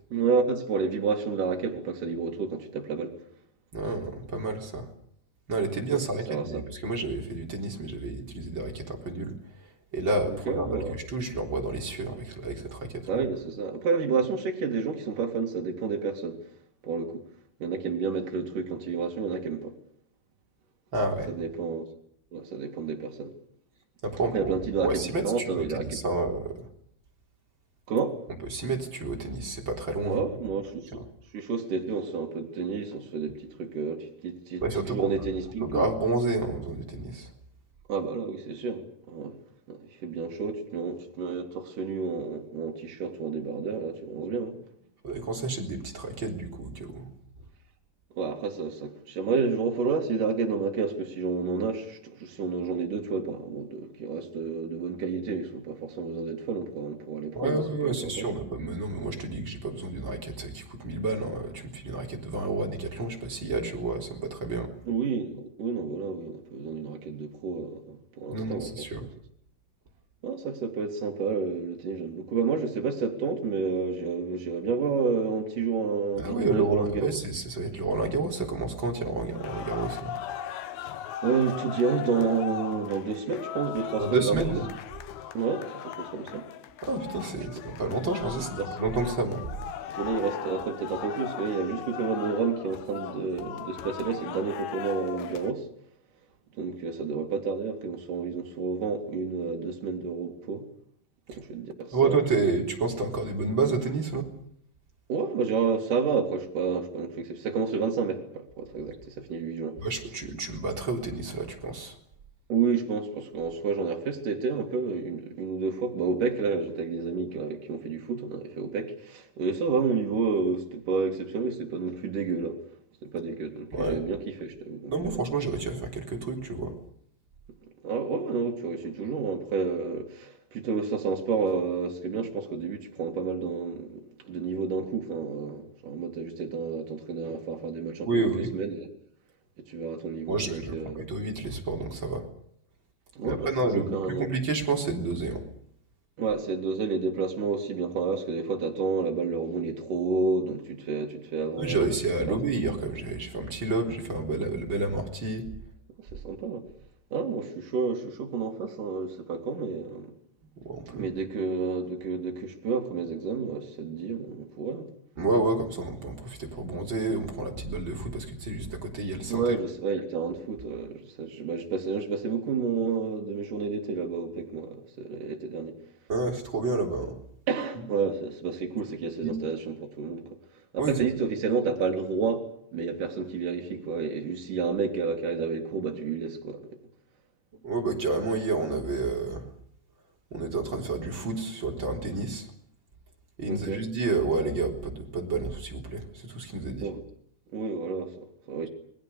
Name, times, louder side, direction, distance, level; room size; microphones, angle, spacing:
voice 1, 0.1-3.2 5.9-6.6 10.3-11.0 13.1-16.4 16.8-17.3 17.6-19.7 21.3-21.9 22.3-23.3 24.3-26.0 27.9-28.2 30.0-31.0 31.3-35.8 37.9-39.4 39.7-44.6 48.1-58.3 64.8-69.1 70.2-77.2 81.2-84.5 85.3-86.5 88.4-88.7 90.0-95.7 96.6-100.7 101.3-102.2 105.1-109.8 112.5-122.6 123.0-125.2 127.8-138.1 138.4-138.9 139.6-141.1 143.2-144.3 146.2-152.0 152.2-152.4 156.1-156.7 157.1-160.1 160.9-164.9 169.3-175.7 177.5-180.2 180.7-186.6 193.5-193.8 196.8-197.0 197.5-198.7, right 5 dB, 60° right, 3.9 m, -30 dB
voice 2, 3.7-4.9 5.5-9.3 9.9-10.8 11.1-13.1 20.9-21.3 24.0-24.5 24.8-25.3 25.5-26.7 28.5-30.2 34.6-35.1 35.6-37.3 45.0-47.1 57.3-64.7 68.3-69.0 76.2-80.2 84.0-84.7 86.8-89.4 101.9-104.3 109.8-111.9 123.7-124.0 124.9-126.7 138.1-138.5 140.3-142.3 143.2-145.4 151.6-155.5 160.6-161.1 165.2-169.4 176.1-177.2 179.2-179.3 180.8-181.1 187.6-189.4 190.3-192.5 193.4-196.9, right 3 dB, 30° right, 4.2 m, -30 dB
sound 1, 79.2-95.5, left 10 dB, 80° left, 3.0 m, -38 dB
28.5 x 21.0 x 7.0 m
omnidirectional pair, 4.4 m